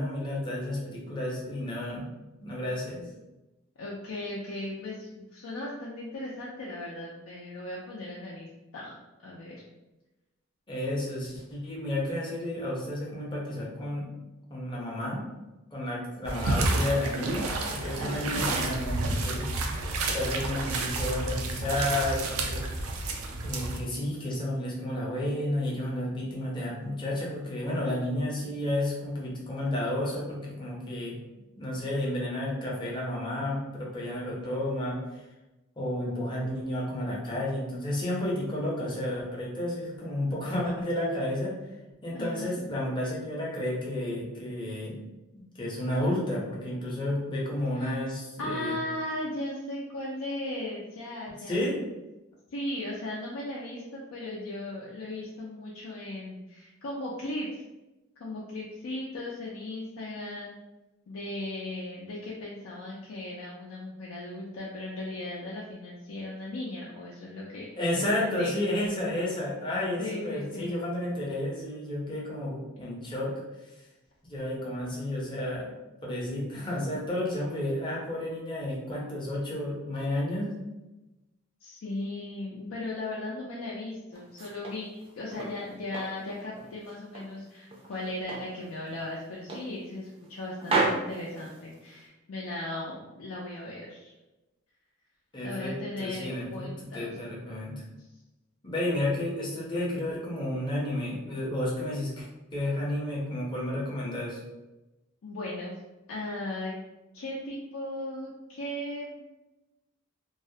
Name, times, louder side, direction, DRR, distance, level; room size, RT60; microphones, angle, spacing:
voice 1, 0.0-2.1 2.4-3.1 10.7-14.1 14.5-15.2 15.7-19.5 20.1-22.9 23.4-31.2 31.6-35.0 35.8-41.5 42.0-45.0 45.3-48.8 51.5-51.8 67.8-73.3 74.3-75.7 76.0-80.5 95.3-95.7 96.0-97.8 98.6-102.3 102.5-104.4, left 1 dB, 20° left, -4 dB, 0.6 m, -31 dB
voice 2, 3.8-8.5 8.7-9.0 9.2-9.6 18.0-18.6 42.1-42.6 47.7-48.1 48.4-51.7 52.5-57.5 58.2-60.6 61.1-68.6 70.0-70.7 81.6-84.9 85.1-94.1 95.4-97.2 98.0-98.1 105.2-105.8 106.1-106.7 107.1-109.2, left 1 dB, 70° left, -5 dB, 0.4 m, -37 dB
sound 1, 16.2-23.8, right 2 dB, 85° right, 0.4 m, -30 dB
sound 2, 84.1-85.6 85.9-87.3 87.7-88.5 88.9-89.1 89.5-90.3 90.6-92.1, right 3 dB, 25° right, 0.4 m, -32 dB
2.3 x 2.0 x 2.6 m, 1.0 s
head